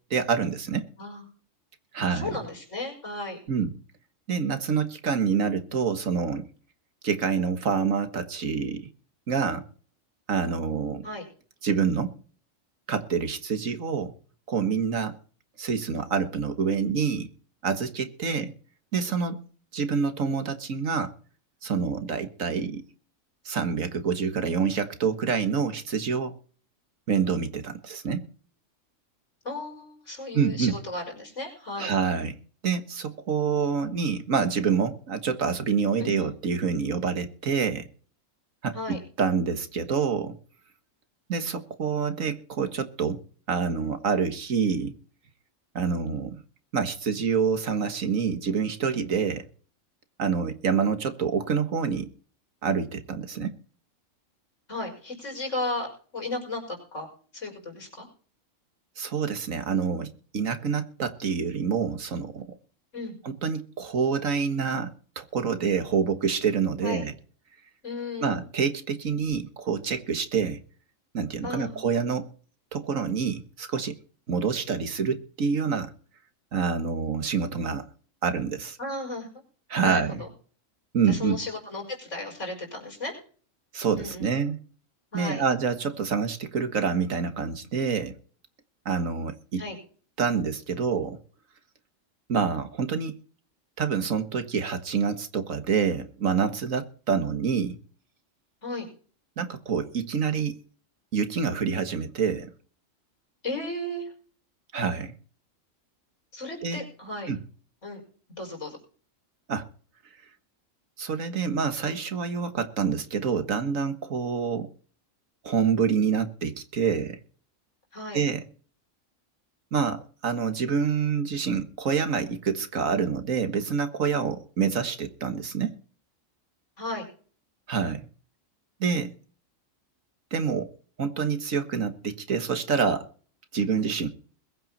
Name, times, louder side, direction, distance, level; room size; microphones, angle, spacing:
voice 1, 0.1-0.9 1.9-2.4 3.5-3.8 4.3-6.5 7.0-8.9 9.3-9.6 10.3-11.1 11.6-12.1 12.9-14.1 14.5-15.2 15.6-17.3 17.6-18.5 18.9-19.4 19.7-21.1 21.6-22.8 23.5-26.3 27.1-28.3 30.3-30.8 31.8-32.4 32.6-37.9 38.6-40.4 41.3-43.2 43.5-44.9 45.8-46.4 46.7-49.5 50.2-52.1 52.6-53.5 59.0-62.6 63.2-67.1 68.2-70.6 71.1-72.3 72.7-74.0 74.3-75.9 76.5-77.9 78.2-78.8 79.7-80.2 80.9-81.4 83.7-84.6 85.1-88.1 88.9-89.6 90.2-91.2 92.3-93.2 93.8-97.8 99.4-100.6 101.1-102.5 104.7-105.2 106.6-106.9 107.3-107.4 109.5-109.7 111.0-114.7 115.4-117.2 118.1-118.4 119.7-125.8 127.7-128.1 128.8-129.1 130.3-130.7 131.0-133.1 133.5-134.1, right 6 dB, 85° right, 1.9 m, -27 dB
voice 2, 2.0-3.4 11.0-11.2 18.3-18.4 29.4-31.9 36.0-36.3 38.7-39.0 54.7-55.9 56.1-57.1 57.3-58.1 62.9-63.1 66.8-67.1 67.8-68.4 71.4-71.8 78.8-79.3 79.8-80.3 81.1-83.1 84.0-84.3 85.1-85.4 89.6-89.8 98.6-98.9 103.4-104.1 106.3-107.3 107.8-108.0 108.4-108.8 117.9-118.2 126.8-127.0 133.5-133.9, left 2 dB, 65° left, 6.4 m, -34 dB
21.5 x 8.9 x 4.2 m
omnidirectional pair, 1.4 m